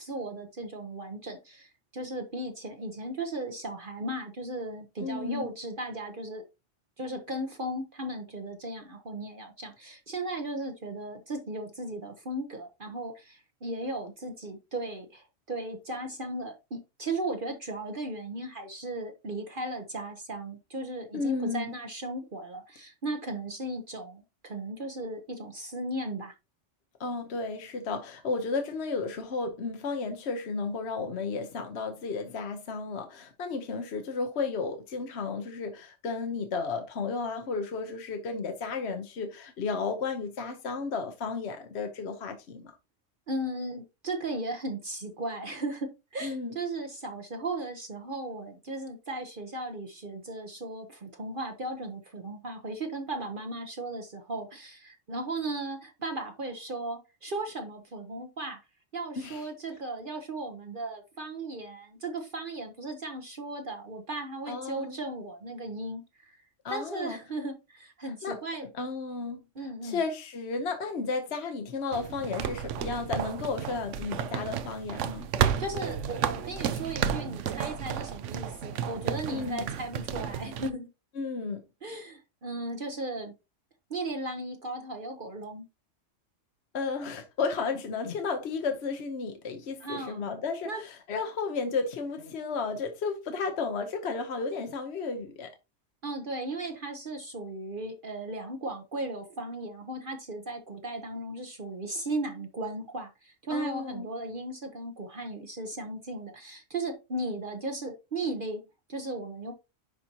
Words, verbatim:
自我的这种完整，就是比以前以前就是小孩嘛，就是比较幼稚，嗯、大家就是就是跟风，他们觉得这样，然后你也要这样。现在就是觉得自己有自己的风格，然后也有自己对对家乡的。其实我觉得主要一个原因还是离开了家乡，就是已经不在那生活了，嗯、那可能是一种，可能就是一种思念吧。哦，对，是的，我觉得真的有的时候，嗯，方言确实能够让我们也想到自己的家乡了。那你平时就是会有经常就是跟你的朋友啊，或者说就是跟你的家人去聊关于家乡的方言的这个话题吗？嗯，这个也很奇怪，嗯就是小时候的时候，我就是在学校里学着说普通话，标准的普通话，回去跟爸爸妈妈说的时候，然后呢，爸爸会说说什么普通话，要说这个，要说我们的方言，这个方言不是这样说的，我爸他会纠哦正我那个音，但是 哦，很奇那怪，嗯，嗯嗯。确实，那那你在家里听到的方言是什么样子？能跟我说两句你们家的方言吗？就是我我跟你说一句，你猜一猜是什么意思？我觉得你应该嗯猜不出来。嗯，嗯，就是你的浪衣高头有个窿。嗯，我好像只能听到第一个字是你的意思是啊，吗？但是那但是后面就听不清了，就就不太懂了，这感觉好像有点像粤语哎。嗯，对，因为它是属于呃两广贵柳方言，然后它其实在古代当中是属于西南官话，就它有很哦，多的音是跟古汉语是相近的，就是你的就是逆哩，就是我们用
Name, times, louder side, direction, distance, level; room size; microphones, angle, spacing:
voice 1, 0.0-6.4 7.0-26.3 43.3-58.6 58.9-66.4 66.7-68.7 69.6-70.0 75.6-80.9 81.8-83.3 83.9-85.6 89.8-90.3 90.6-90.8 96.0-109.5, right 2 dB, 45° right, 1.1 m, -36 dB
voice 2, 5.0-5.5 21.1-21.7 27.0-42.7 46.2-46.6 59.2-59.5 64.5-65.0 66.6-67.2 68.0-75.3 79.3-79.6 81.2-81.6 86.7-95.5 103.5-104.1, left 4 dB, 60° left, 1.1 m, -33 dB
sound 1, 71.9-80.7, right 9 dB, 75° right, 1.0 m, -32 dB
10.5 x 4.2 x 2.8 m
omnidirectional pair, 1.3 m